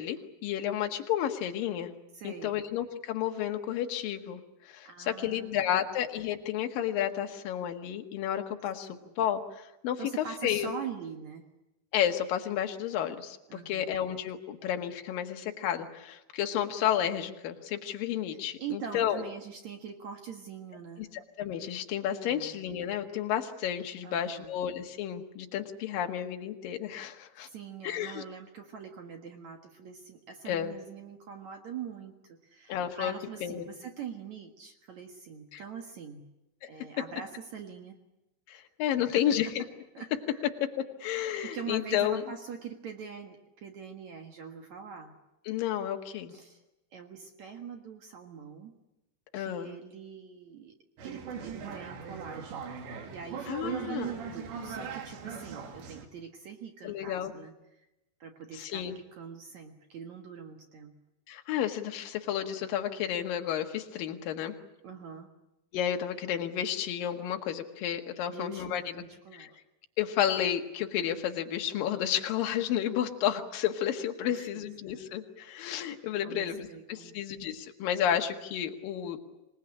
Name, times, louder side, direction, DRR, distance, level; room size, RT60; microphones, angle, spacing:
voice 1, 0.0-1.9 2.2-10.7 11.9-19.2 21.0-27.5 27.8-28.2 30.5-30.7 32.7-33.1 33.4-33.7 35.5-35.6 36.6-36.7 38.5-39.6 40.6-42.2 45.5-46.3 49.3-49.7 53.5-54.1 56.8-57.3 58.5-59.0 61.3-64.5 65.7-69.1 69.3-69.5 70.0-79.4, left 10 dB, 60° left, 5 dB, 3.0 m, -32 dB
voice 2, 2.1-2.6 4.9-6.0 8.9-9.1 10.0-11.5 13.5-13.9 18.6-21.0 22.2-22.6 24.0-24.5 27.5-36.2 36.7-38.0 39.1-39.5 39.9-40.5 41.4-45.1 46.3-46.6 46.9-48.7 49.3-50.7 51.0-52.7 53.1-57.5 58.2-60.9 64.8-65.3 68.3-69.5 74.3-75.1 76.2-77.2 78.0-78.1, right 6 dB, 55° right, 5 dB, 2.3 m, -43 dB
sound 1, 51.0-56.1, right 6 dB, 85° right, 4.7 m, -40 dB
26.5 x 20.0 x 10.0 m, 0.95 s
omnidirectional pair, 4.9 m